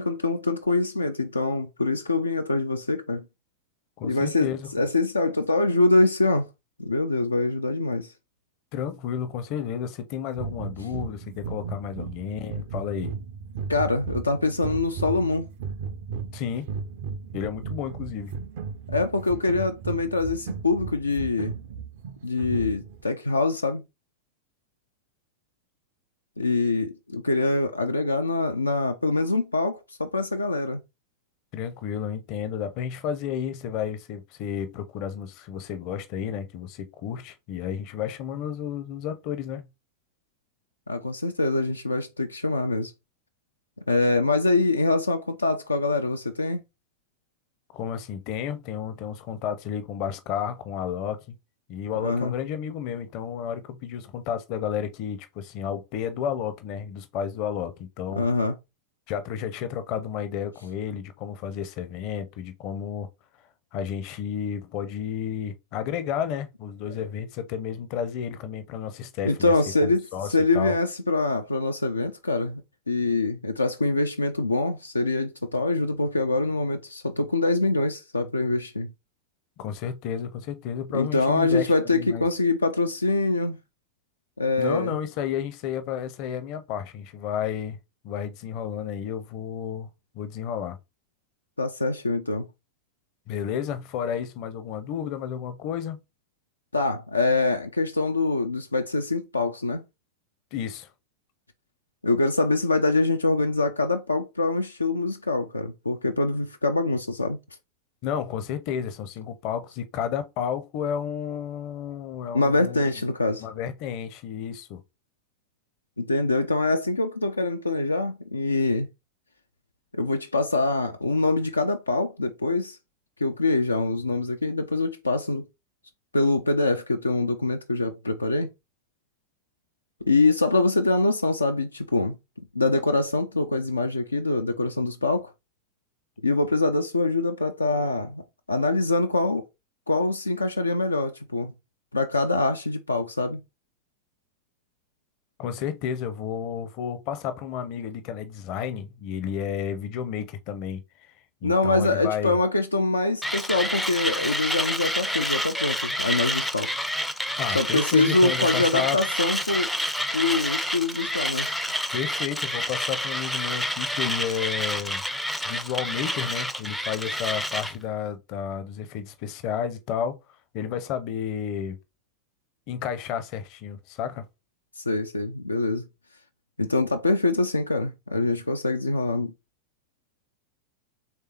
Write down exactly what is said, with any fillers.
que eu não tenho tanto conhecimento. Então, por isso que eu vim atrás de você, cara. Com E vai ser certeza. essencial. Total ajuda esse, ó. Meu Deus, vai ajudar demais. Tranquilo, com certeza. Você tem mais alguma dúvida? Você quer colocar mais alguém? Fala aí. Cara, eu tava pensando no Solomon. Sim, ele é muito bom, inclusive. É, porque eu queria também trazer esse público de, de tech house, sabe? E eu queria agregar na, na, pelo menos um palco só pra essa galera. Tranquilo, eu entendo. Dá pra gente fazer aí. Você vai, você, você procura as músicas que você gosta aí, né? Que você curte. E aí a gente vai chamando os, os os atores, né? Ah, com certeza, a gente vai ter que chamar mesmo. É, mas aí, em relação a contatos com a galera, você tem? Como assim? Tenho, tenho, tenho uns contatos ali com o Bascar, com o Alok. E o Alok é um Aham. grande amigo meu, então na hora que eu pedi os contatos da galera que, tipo assim, a U P é do Alok, né? Dos pais do Alok. Então, Aham. já, tro- já tinha trocado uma ideia com ele de como fazer esse evento, de como a gente pode agregar, né? Os dois eventos, até mesmo trazer ele também para nossa staff, né? Então, Ser se como ele, se sócio e ele tal. viesse para para nosso evento, cara, e entrasse com um investimento bom, seria de total ajuda, porque agora no momento só tô com dez milhões só para investir. Com certeza, com certeza. Provavelmente Então ele a gente investe vai ter também que mais. conseguir patrocínio. Não, É, não, isso aí, a gente, isso aí é pra, essa aí é a minha parte. A gente vai, vai desenrolando aí, eu vou, vou desenrolar. tá certinho, então. Beleza? Fora isso, mais alguma dúvida, mais alguma coisa? Tá, é, questão do, do. Vai ser cinco palcos, né? Isso. Eu quero saber se vai dar de a gente organizar cada palco para um estilo musical, cara. Porque pra não ficar bagunça, sabe? Não, com certeza, são cinco palcos e cada palco é um, é Uma vertente, no um, caso. uma vertente, isso. Entendeu? Então é assim que eu tô querendo planejar. E eu vou te passar o nome de cada palco depois, que eu criei já os nomes aqui. Depois eu te passo pelo P D F, que eu tenho um documento que eu já preparei. E só pra você ter uma noção, sabe? Tipo, da decoração, tô com as imagens aqui da decoração dos palcos. E eu vou precisar da sua ajuda para estar analisando qual, qual se encaixaria melhor, tipo, para cada arte de palco, sabe? Com certeza, eu vou, vou passar para uma amiga ali que ela é design e ele é videomaker também. Não, mas Então ele é, é, tipo, é vai. uma questão mais pessoal, porque o design já tá feito, já tá pronto, a imagem dos palcos. Ah, Só perfeito, então preciso eu vou fazer a passar. adaptação pro, pro estilo visual, né? Perfeito, eu vou passar para um amigo meu aqui, que ele é visual maker, né? Ele faz essa parte da, da- dos efeitos especiais e tal. Ele vai saber encaixar certinho, saca? Sei, sei, beleza. Então tá perfeito assim, cara. A gente consegue desenrolar.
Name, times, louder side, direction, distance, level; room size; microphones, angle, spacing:
voice 1, 0.0-3.2 4.0-6.5 6.8-8.1 13.7-15.5 18.9-21.6 22.2-23.8 26.4-30.8 40.9-42.9 43.9-46.6 52.0-52.3 58.2-58.6 66.9-67.0 69.2-72.6 72.9-78.9 80.9-83.6 84.4-85.0 91.6-92.5 96.7-99.8 102.0-107.4 112.3-113.5 116.0-118.9 119.9-122.8 123.2-125.4 126.1-128.5 130.0-132.2 132.5-135.3 136.2-139.4 139.9-141.5 141.9-143.4 151.4-156.8 157.5-159.7 160.1-161.5 174.8-175.9 176.6-179.3, left 3 dB, 80° left, 0.3 m, -24 dB
voice 2, 4.0-4.9 8.7-13.1 16.3-16.7 17.3-18.3 31.5-39.7 47.7-51.4 51.7-58.3 59.1-63.1 63.7-69.5 69.8-70.7 79.6-82.3 84.6-87.8 88.0-89.9 90.1-90.8 93.3-96.0 100.5-100.9 108.0-112.9 113.4-114.8 145.4-150.8 151.4-152.4 157.4-159.0 161.9-165.0 165.4-170.2 170.5-171.8 172.7-174.2, left 8 dB, 45° left, 0.6 m, -31 dB
sound 1, 10.4-23.1, right 6 dB, 55° right, 0.5 m, -35 dB
Mechanisms, 153.2-167.8, equal, ahead, 0.4 m, -29 dB
3.3 x 2.9 x 3.4 m
figure-of-eight pair, 90°, 0 cm